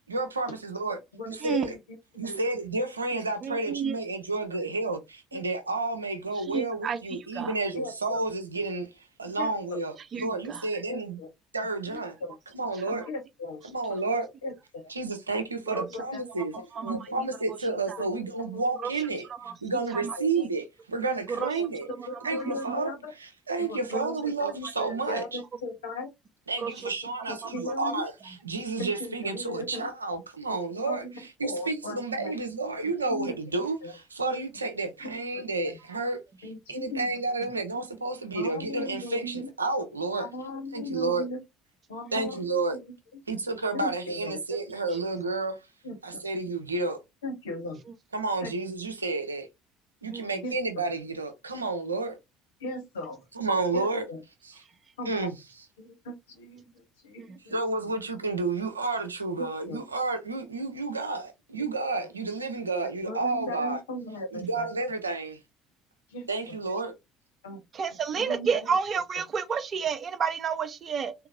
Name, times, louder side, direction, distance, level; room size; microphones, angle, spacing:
voice 1, 0.1-1.0 1.3-1.8 2.1-8.9 9.2-11.2 11.5-12.2 12.5-13.1 13.6-14.3 14.9-16.5 16.8-19.3 19.6-21.9 22.2-22.9 23.2-25.4 26.5-40.3 40.7-41.3 42.1-42.8 43.3-45.6 46.0-47.0 48.1-49.5 50.0-52.2 53.3-54.1 54.4-54.6 55.0-55.4 57.5-63.8 64.3-65.4 66.3-66.9, right 3 dB, 85° right, 0.5 m, -31 dB
voice 2, 1.2-1.6 2.2-2.4 3.7-3.8 5.3-5.4 6.5-6.7 7.7-8.2 9.4-9.8 10.9-11.3 11.9-12.4 13.1-13.6 14.4-14.8 15.7-16.2 16.5-17.0 18.0-18.1 18.5-18.9 20.2-20.4 21.3-21.4 22.1-23.1 23.6-24.5 24.8-26.1 27.0-28.0 28.5-29.9 30.5-32.3 32.8-33.3 33.8-33.9 35.0-35.7 36.4-37.0 37.4-37.5 38.3-39.5 40.2-41.4 41.9-42.8 43.7-44.4 45.8-46.2 47.2-47.8 48.4-48.5 50.4-50.5 52.6-53.2 53.7-54.2 55.0-55.3 55.8-56.6 57.0-57.5 59.7-59.8 61.6-61.7 62.8-64.7 66.1-66.3 67.4-67.6 67.9-68.8, left 2 dB, 75° left, 0.9 m, -38 dB
voice 3, 3.4-3.9 6.5-7.0 7.3-7.5 10.1-10.6 12.9-13.0 15.7-15.9 21.4-21.5 22.5-22.6 26.6-26.7 50.1-50.3 67.7-71.1, right 6 dB, 40° right, 0.6 m, -29 dB
3.5 x 2.8 x 2.4 m
figure-of-eight pair, 55°, 0 cm